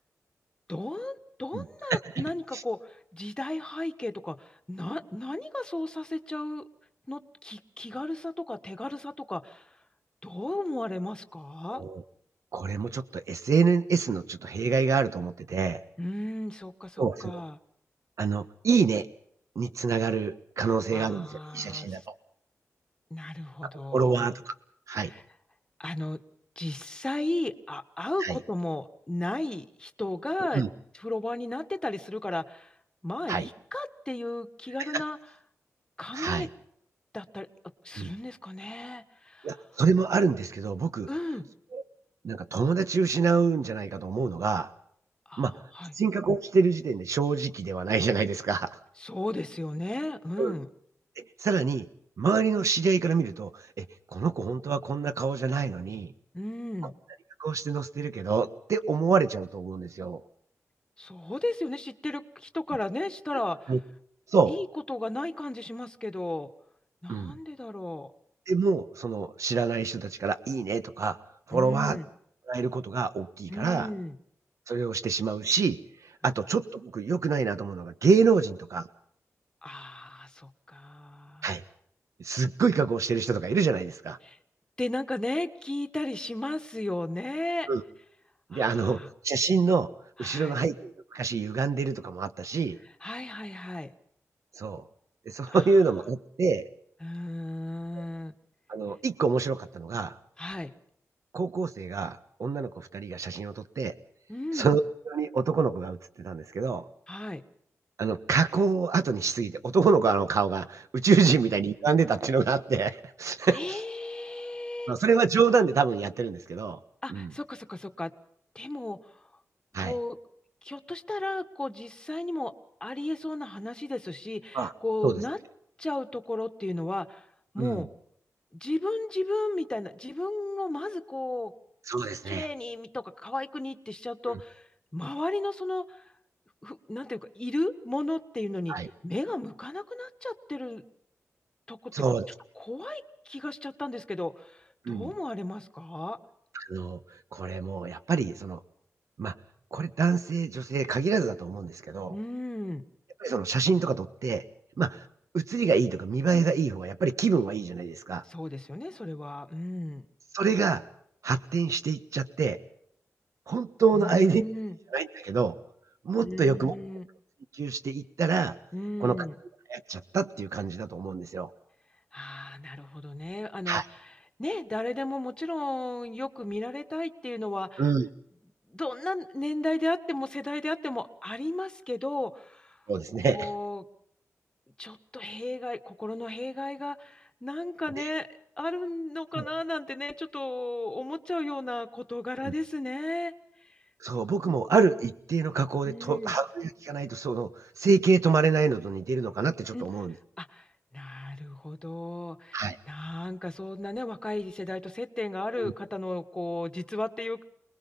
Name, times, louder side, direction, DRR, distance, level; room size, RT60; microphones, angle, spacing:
voice 1, 0.7-6.6 7.1-9.7 10.2-11.8 16.0-17.6 20.9-22.1 23.1-24.4 25.0-25.2 25.8-26.2 26.6-30.6 31.0-32.7 33.0-35.2 36.0-36.5 37.1-37.5 37.8-39.6 41.1-41.4 45.3-45.5 45.7-45.9 49.0-50.7 56.3-56.9 61.0-63.7 64.5-66.5 67.0-68.1 71.5-72.1 73.5-74.2 79.6-81.5 84.2-84.4 84.8-87.7 88.5-89.1 90.2-90.6 93.0-93.9 95.5-95.6 97.0-98.3 100.4-100.7 104.3-104.7 107.1-107.4 113.5-114.9 117.0-118.1 118.6-119.0 119.8-120.2 120.6-122.5 122.8-125.4 125.8-127.3 127.5-127.9 128.5-131.5 132.0-134.7 134.9-136.0 136.6-140.8 141.7-141.9 142.6-146.2 152.1-152.8 158.2-160.1 163.9-164.8 166.2-167.1 168.7-169.4 172.1-174.1 174.4-177.8 178.7-182.8 183.3-183.9 184.8-188.3 188.6-193.3 195.8-196.4 199.7-199.9 200.4-200.7 200.9-207.4, left 1 dB, 15° left, 7 dB, 1.6 m, -34 dB
voice 2, 1.9-2.2 2.5-2.6 11.7-12.0 12.5-15.8 17.0-17.4 18.2-19.1 19.5-22.1 23.7-24.5 24.9-25.1 28.2-28.4 30.5-30.7 33.3-33.5 34.8-35.0 36.1-36.5 38.0-38.1 39.4-41.1 41.7-41.8 42.2-44.7 45.4-45.6 45.9-48.7 50.4-50.5 51.2-51.9 52.2-53.8 54.1-56.1 57.4-60.2 63.7-63.8 64.3-64.5 67.1-67.4 68.5-71.2 71.5-72.0 72.5-73.9 74.7-75.8 76.2-78.9 81.4-81.6 82.2-84.2 87.7-87.8 88.5-89.9 90.2-92.8 94.6-94.8 95.2-96.6 98.7-100.1 101.3-103.9 104.5-104.8 105.1-106.8 108.0-113.8 114.9-116.8 117.1-117.3 119.7-119.9 124.5-124.7 125.0-125.2 127.6-127.9 131.9-132.5 138.7-138.9 141.9-142.3 144.8-145.1 146.5-147.0 147.3-148.6 149.2-149.3 149.7-152.1 153.2-154.4 154.8-155.0 155.3-158.2 160.3-160.8 161.2-162.6 163.5-164.4 164.9-165.5 166.0-166.7 167.5-168.5 169.0-169.2 169.7-171.5 173.7-173.8 177.8-178.1 182.9-183.5 188.0-188.1 189.3-189.5 192.4-192.5 194.0-200.1 202.5-202.8 205.6-205.7, right 5 dB, 65° right, 11 dB, 1.4 m, -26 dB
28.5 x 20.5 x 5.6 m, 0.68 s
wide cardioid pair, 150°, 6 cm